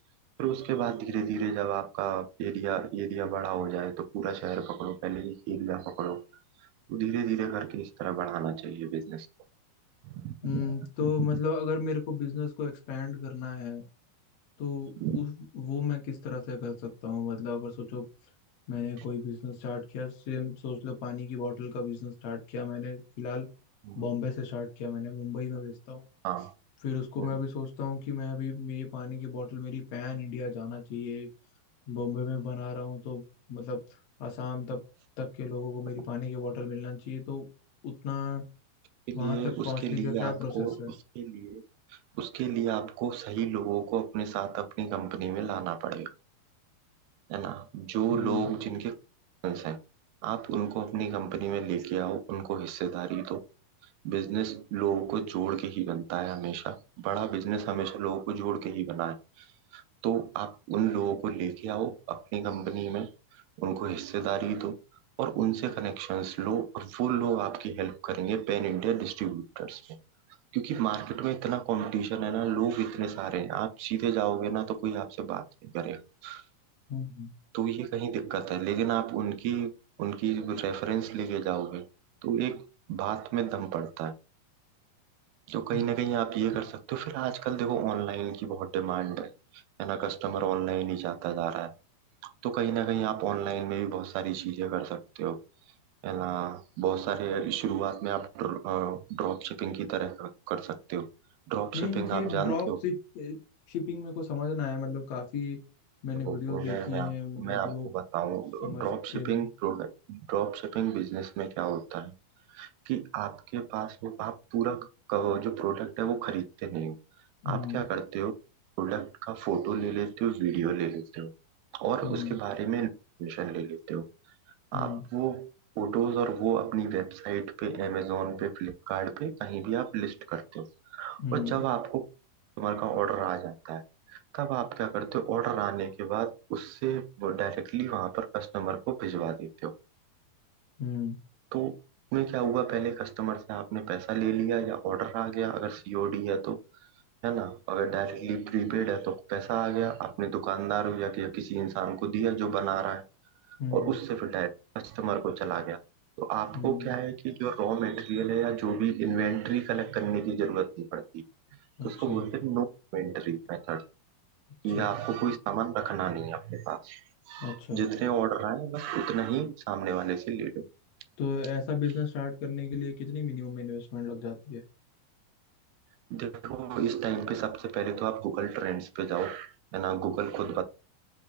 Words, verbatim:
फिर उसके बाद धीरे धीरे जब आपका एरिया एरिया बड़ा हो जाए तो पूरा शहर पकड़ो, पहले एक एरिया पकड़ो, तो धीरे धीरे करके इस तरह बढ़ाना चाहिए बिजनेस को। हम्म, तो मतलब अगर मेरे को बिजनेस को एक्सपेंड करना है तो उस वो मैं किस तरह से कर सकता हूँ? मतलब अगर सोचो मैंने कोई बिजनेस स्टार्ट किया, सेम सोच लो पानी की बोतल का बिजनेस स्टार्ट किया मैंने, फिलहाल बॉम्बे से स्टार्ट किया मैंने, मुंबई में बेचता हूँ। हाँ। फिर उसको मैं अभी सोचता हूँ कि मैं अभी ये पानी की बोतल मेरी पैन इंडिया जाना चाहिए, बॉम्बे में बना रहा हूँ तो मतलब आसाम तक तक के लोगों को मेरी पानी की बोतल मिलना चाहिए, तो उतना वहां लिए तक उसके पहुंचने का लिए क्या आपको प्रोसेस है? उसके लिए उसके लिए आपको सही लोगों को अपने साथ अपनी कंपनी में लाना पड़ेगा, है ना। जो लोग हम्म। जिनके confidence हैं, आप उनको अपनी कंपनी में लेके आओ, उनको हिस्सेदारी दो। बिजनेस लोगों को जोड़ के ही बनता है हमेशा, बड़ा बिजनेस हमेशा लोगों को जोड़ के ही बना है। तो आप उन लोगों को लेके आओ अपनी कंपनी में, उनको हिस्सेदारी दो और उनसे कनेक्शंस लो, और वो लोग आपकी हेल्प करेंगे पैन इंडिया डिस्ट्रीब्यूटर्स में। क्योंकि मार्केट में इतना कंपटीशन है ना, लोग इतने सारे हैं, आप सीधे जाओगे ना तो कोई आपसे बात नहीं करेगा, हम्म। तो ये कहीं दिक्कत है। लेकिन आप उनकी उनकी रेफरेंस लेके जाओगे तो एक बात में दम पड़ता है। तो कहीं ना कहीं आप ये कर सकते हो। फिर आजकल देखो ऑनलाइन की बहुत डिमांड है है ना, कस्टमर ऑनलाइन ही जाता जा रहा है, तो कहीं ना कहीं आप ऑनलाइन में भी बहुत सारी चीजें कर सकते हो, है ना। बहुत सारे शुरुआत में आप ड्रॉप शिपिंग की तरह कर कर सकते हो। ड्रॉप नहीं, शिपिंग मुझे आप जानते ड्रॉप हो? शिपिंग मेरे को समझना है, मतलब काफी मैंने तो वीडियो मैं देखी मैं हैं, आपको मैं मतलब आपको वो बताऊं, समझ ड्रॉप सकते हैं। Shipping product drop shipping business में क्या होता है कि आपके पास वो आप पूरा क- जो प्रोडक्ट है वो खरीदते नहीं हो। आप क्या हम्म। करते हो, प्रोडक्ट का फोटो ले लेते हो, वीडियो ले लेते हो और उसके हम्म। बारे में इंफॉर्मेशन ले लेते हो। आप हम्म। वो फोटोज और वो अपनी वेबसाइट पे, अमेजोन पे, फ्लिपकार्ट पे कहीं भी आप लिस्ट करते हो। और हम्म। जब आपको कस्टमर का ऑर्डर आ जाता है, तब आप क्या करते हो, ऑर्डर आने के बाद उससे वो डायरेक्टली वहां पर कस्टमर को भिजवा देते हो। हम्म। तो उसमें क्या हुआ, पहले कस्टमर से आपने पैसा ले लिया या ऑर्डर आ गया, अगर सीओडी है तो, है ना। अगर डायरेक्टली प्रीपेड है तो पैसा आ गया, आपने दुकानदार या कि- या किसी इंसान को दिया जो बना रहा है, और हम्म। उससे फिर डायरेक्ट कस्टमर को चला गया। तो आपको क्या हम्म। है कि जो रॉ मटेरियल है या जो भी इन्वेंट्री कलेक्ट करने की जरूरत नहीं पड़ती, तो उसको अच्छा। बोलते हैं नो इन्वेंट्री मेथड। कि अच्छा। आपको कोई सामान रखना नहीं है अपने पास, अच्छा। जितने ऑर्डर आए बस उतना ही सामने वाले से ले लो। तो ऐसा बिजनेस स्टार्ट करने के लिए कितनी मिनिमम इन्वेस्टमेंट लग जाती है? देखो इस टाइम पे सबसे पहले तो आप गूगल ट्रेंड्स पे जाओ, है ना। गूगल खुद बता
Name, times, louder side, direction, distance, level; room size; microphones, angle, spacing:
voice 1, 0.4-6.2 6.9-9.3 10.0-10.7 11.0-11.1 15.0-15.2 23.8-24.1 26.2-26.5 27.2-27.4 39.1-40.8 41.2-41.6 41.9-46.1 47.3-49.0 49.4-49.8 50.2-53.4 54.1-59.5 59.7-63.1 63.6-64.8 65.2-70.0 70.5-76.4 77.5-79.7 80.0-81.9 82.2-84.1 85.5-91.7 92.4-95.4 96.0-101.1 101.5-102.8 106.2-107.1 107.4-112.1 112.5-117.0 117.5-118.3 118.8-121.3 121.7-122.9 123.2-124.1 124.7-125.5 125.8-130.6 130.9-132.0 132.6-133.8 134.1-139.7 141.5-141.7 142.1-146.6 147.2-153.0 153.7-154.5 154.8-155.8 156.2-161.2 161.8-162.7 162.9-163.9 164.6-170.6 176.1-180.6, right 10 dB, 90° right, 2.5 m, -31 dB
voice 2, 10.4-13.8 14.6-18.1 18.7-23.5 23.9-26.0 26.8-31.3 31.9-33.2 33.5-33.8 34.2-34.8 35.2-37.5 37.8-38.4 39.1-40.9 48.1-48.5 76.9-77.3 85.7-85.9 101.7-103.4 103.7-105.6 106.0-107.9 108.6-108.9 109.1-109.5 117.4-117.8 122.0-122.3 124.7-125.0 131.2-131.6 140.8-141.2 153.6-153.9 156.5-156.9 161.8-162.2 164.7-164.9 167.4-167.8 171.2-174.6, left 5 dB, 70° left, 1.4 m, -34 dB
7.4 x 2.7 x 2.4 m
omnidirectional pair, 4.3 m